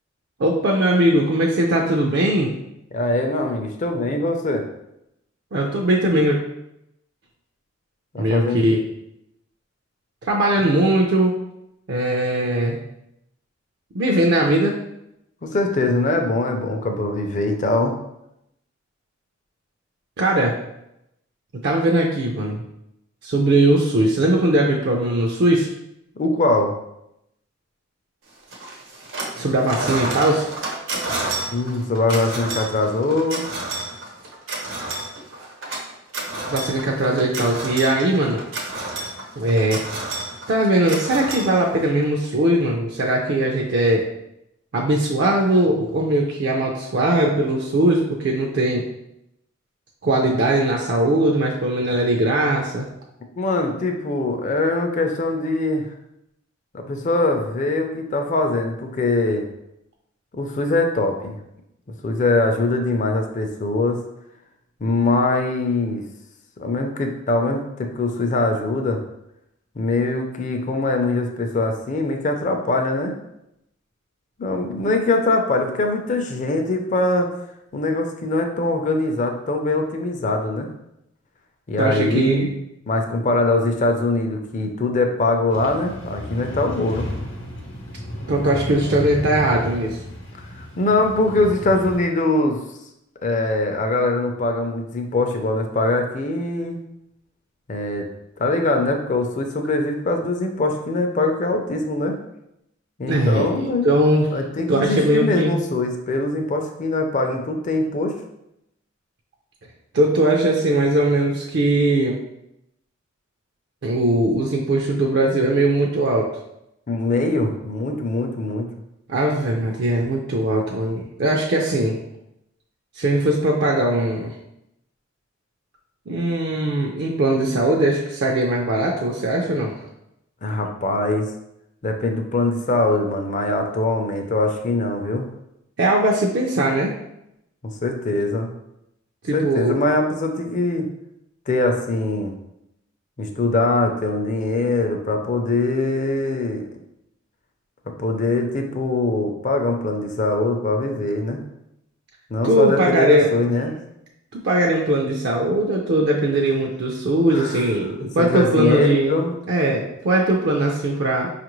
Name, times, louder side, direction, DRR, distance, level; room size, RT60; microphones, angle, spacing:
voice 1, 0.4-2.5 5.5-6.4 8.2-8.8 10.2-11.4 11.9-12.8 13.9-14.7 20.2-20.5 21.6-22.6 23.2-25.7 29.3-30.5 36.5-38.4 39.4-39.9 40.5-44.0 44.7-48.8 50.0-52.9 81.8-82.5 88.3-90.0 103.1-103.5 103.8-104.3 104.7-105.5 109.9-112.2 113.8-116.3 119.1-122.0 123.0-124.3 126.1-129.7 135.8-136.9 139.2-139.8 152.4-153.3 154.3-159.2 159.5-161.3, right 1 dB, 60° right, 0 dB, 0.5 m, -20 dB
voice 2, 2.9-4.6 8.1-8.7 15.4-17.9 26.2-26.7 31.5-33.4 53.4-55.9 56.7-59.5 60.4-61.3 62.0-64.0 64.8-66.0 66.6-69.0 69.8-73.1 74.4-77.3 77.7-80.7 81.7-82.5 82.9-87.1 90.6-92.6 93.2-96.8 97.7-98.1 98.4-102.2 103.0-103.9 104.3-108.1 116.9-118.7 130.4-131.3 131.8-135.3 137.8-138.5 139.3-140.9 141.5-142.3 143.2-146.6 148.0-151.4 152.3-153.8 157.3-157.7 158.0-159.4, left 2 dB, 40° left, 4 dB, 0.5 m, -22 dB
sound 1, 28.5-29.4 29.6-42.0, right 2 dB, 90° right, 1.0 m, -30 dB
sound 2, 85.5-92.0, equal, 80° left, 0.8 m, -32 dB
5.0 x 2.5 x 3.0 m, 0.82 s
head